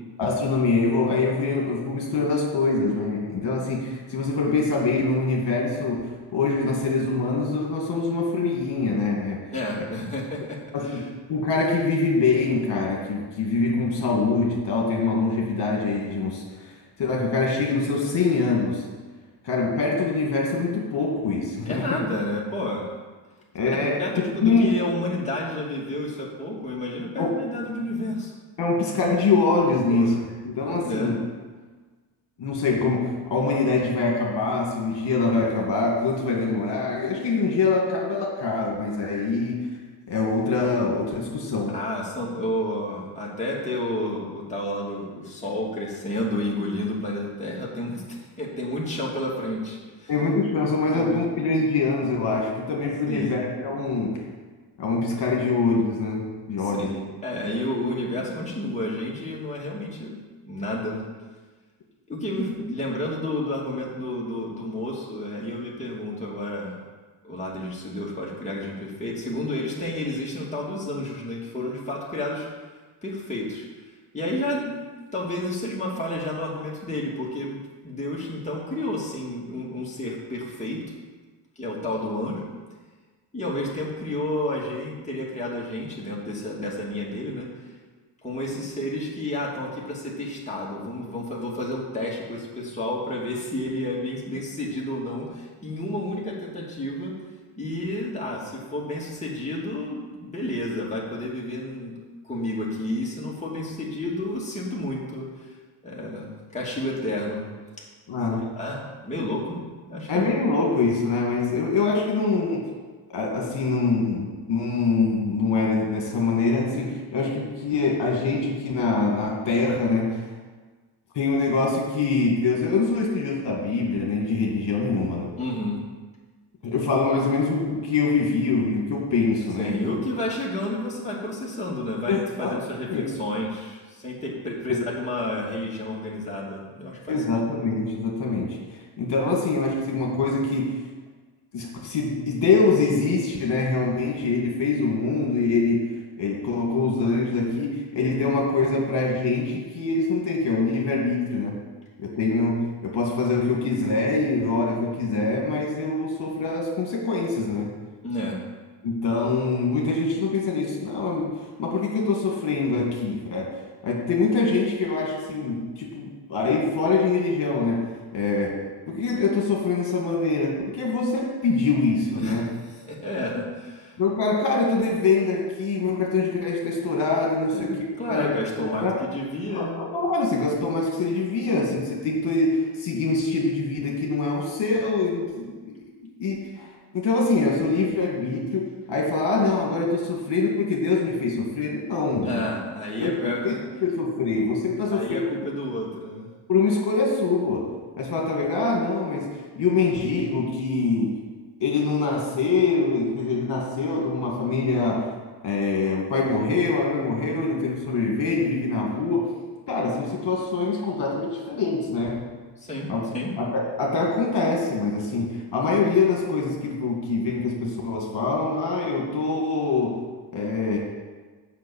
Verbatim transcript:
astronomia. Aí, eu, aí eu, fui, eu vou misturando as coisas, né? Então, assim, se você for pensar bem no universo, hoje nós seres humanos, nós somos uma formiguinha, né? É. Assim, um cara que vive bem, cara, que, que vive com saúde e tal, tem uma longevidade aí de uns, sei lá, que o cara chega nos seus cem anos. Cara, perto do universo é muito pouco isso. É nada, né? Pô, é, perto tipo, do que a humanidade já viveu, isso é pouco, imagina perto da humanidade do universo. É um piscar de olhos nisso. Então, assim, é. Não sei como a humanidade vai acabar, se um dia ela vai acabar, quanto vai demorar. Eu acho que um dia ela acaba, ela acaba, mas aí é outra, outra discussão. Ah, são, eu, até ter o, o tal lá do Sol crescendo e engolindo o planeta Terra, tem, tem muito chão pela frente. Tem muita chance, mas é um bilhão de anos, eu acho, que também pro universo é um, é um piscar de olhos, né? De olhos. Sim. É, e o, o universo continua, a gente não é realmente nada. O que, lembrando do, do argumento do, do, do moço, aí eu me pergunto agora, o lado de se Deus pode criar a gente perfeito, segundo eles, tem, existem o tal dos anjos, né, que foram de fato criados perfeitos. E aí já, talvez isso seja uma falha já no argumento dele, porque Deus então criou sim um, um ser perfeito, que é o tal do anjo, e ao mesmo tempo criou a gente, teria criado a gente, dentro dessa, dessa linha dele, né, com esses seres que ah, estão aqui para ser testados. Vamos, vamos, vamos fazer um teste com esse pessoal para ver se ele é bem, bem sucedido ou não, em uma única tentativa. E ah, se for bem sucedido, beleza, vai poder viver comigo aqui. E se não for bem sucedido, sinto muito. É, castigo eterno. Ah, ah, meio louco. Acho é meio louco isso, né? Mas eu, eu acho que não. Assim, não, não, não é dessa maneira. Assim, eu acho que a gente aqui na, na Terra, né, tem um negócio que Deus, eu não sou estudioso da Bíblia, nem de religião nenhuma. Uhum. Eu falo mais ou menos o que eu vivi, o que eu penso, né? Sim, e o que vai chegando e você vai processando, né? Vai fazendo suas reflexões, sem ter precisar de uma religião organizada. Eu acho que faz exatamente, exatamente. Então, assim, eu acho que tem uma coisa que, se Deus existe, né, realmente, Ele fez o mundo e Ele Ele colocou os anjos aqui, ele deu uma coisa pra gente que eles não têm, que é o livre-arbítrio, né? Eu tenho, eu posso fazer o que eu quiser e a hora que eu quiser, mas eu sofro as consequências, né? É. Então, muita gente não pensa nisso. Não, mas por que que eu tô sofrendo aqui? É, tem muita gente que eu acho assim, tipo, aí fora de religião, né? É, por que eu tô sofrendo dessa maneira? Porque você pediu isso, né? É. Meu cara, cara, eu tô devendo aqui, meu cartão de crédito está estourado, não sei o que. Claro, gastou mais do que devia. Claro, você gastou mais do que você devia, assim, você tentou seguir um estilo de vida que não é o seu. E, então, assim, eu sou livre-arbítrio, aí fala, ah, não, agora eu tô sofrendo porque Deus me fez sofrer. Não. Ah, aí é pra eu sofrer, você que tá sofrendo. Aí é culpa do outro. Por uma escolha sua. Aí você fala, tá vendo? Ah, não, mas. E o mendigo que ele não nasceu, ele nasceu numa família, é, o pai morreu, a mãe morreu, ele teve que sobreviver, ele vive na rua. Cara, são situações completamente diferentes, né? Sim, sim. Até, até acontece, mas assim, a maioria das coisas que, que vem que as pessoas falam, ah, eu tô, é,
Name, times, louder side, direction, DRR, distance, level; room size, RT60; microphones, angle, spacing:
voice 1, 0.2-6.0 6.3-9.4 10.7-11.0 11.3-18.8 19.4-22.0 23.5-24.8 27.2-27.3 28.6-30.2 30.4-31.2 32.4-39.7 40.1-41.7 50.1-54.2 54.8-56.9 108.1-108.5 110.1-112.7 113.1-120.3 121.1-125.3 126.6-129.8 132.1-132.6 132.9-133.0 134.7-134.8 137.1-138.6 139.0-140.7 141.5-145.9 146.2-151.5 152.0-157.7 158.8-163.5 163.8-167.9 168.1-172.4 174.0-177.7 178.1-179.0 179.5-185.7 186.2-192.5 193.0-193.5 193.8-195.2 196.5-197.7 198.0-201.2 201.6-205.1 205.4-209.3 209.7-212.2 212.9-213.1 213.4-220.0 220.3-220.8, left 4 dB, 60° left, -2 dB, 2.2 m, -24 dB
voice 2, 9.5-11.1 21.6-22.8 23.7-28.3 29.9-30.2 30.8-31.1 41.7-50.1 50.9-51.2 53.1-53.3 56.6-60.1 60.4-61.0 62.1-66.8 67.2-72.5 73.0-73.7 74.1-74.8 75.1-77.6 77.8-80.8 81.6-82.4 83.3-87.7 88.2-97.1 97.6-101.9 102.2-105.5 105.8-107.4 108.6-110.3 125.4-125.8 129.6-137.2 158.0-158.4 172.1-172.4 172.7-174.0 177.5-177.7 178.0-179.7 192.2-193.6 194.8-196.3 212.6-213.3, left 1 dB, 15° left, -5 dB, 2.6 m, -30 dB
7.6 x 5.9 x 7.2 m, 1.4 s
cardioid pair, 85°, 48 cm